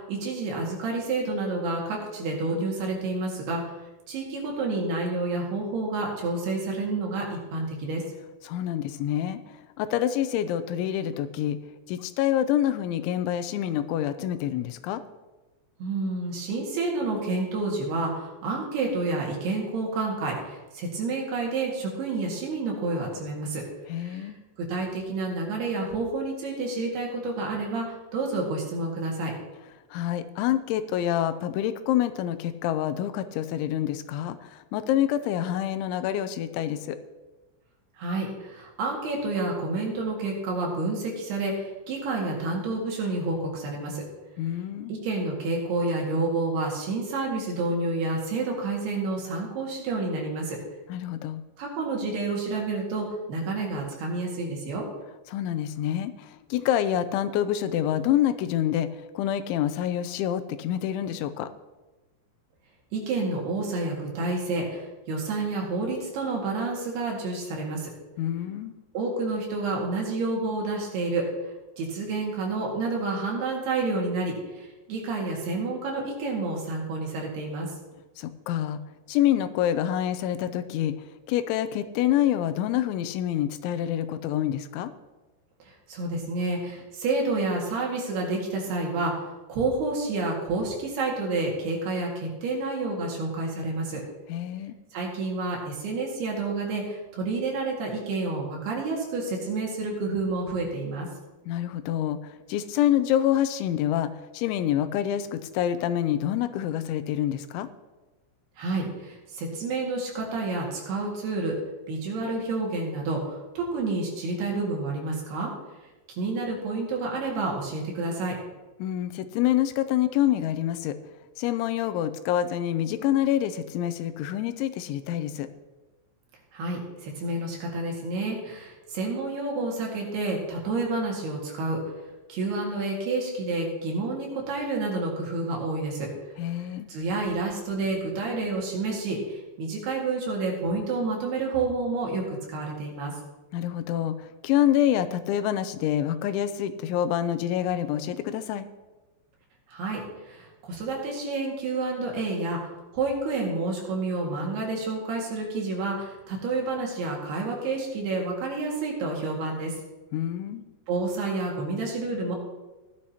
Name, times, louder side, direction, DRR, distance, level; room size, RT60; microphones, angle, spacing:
voice 1, 0.0-3.7 4.1-8.0 15.8-23.6 24.0-24.3 24.6-29.3 38.0-44.0 44.9-50.6 51.6-54.9 62.9-67.9 68.9-71.2 71.8-77.7 85.7-94.0 94.9-101.1 108.6-111.6 111.9-115.5 116.2-118.3 126.5-131.8 132.3-136.1 136.9-143.1 149.7-159.7 160.9-162.4, right 3 dB, 65° right, -2 dB, 3.8 m, -29 dB
voice 2, 8.4-11.6 11.9-15.0 23.9-24.4 29.9-37.0 44.4-44.9 50.9-51.4 55.3-61.5 68.2-68.7 78.2-78.8 79.1-81.0 81.3-84.9 94.3-94.8 101.5-107.7 118.8-121.0 121.4-125.5 136.4-136.9 143.5-148.7 160.1-160.7, left 11 dB, 90° left, 11 dB, 3.0 m, -27 dB
16.0 x 11.0 x 2.9 m, 1.2 s
omnidirectional pair, 5.3 m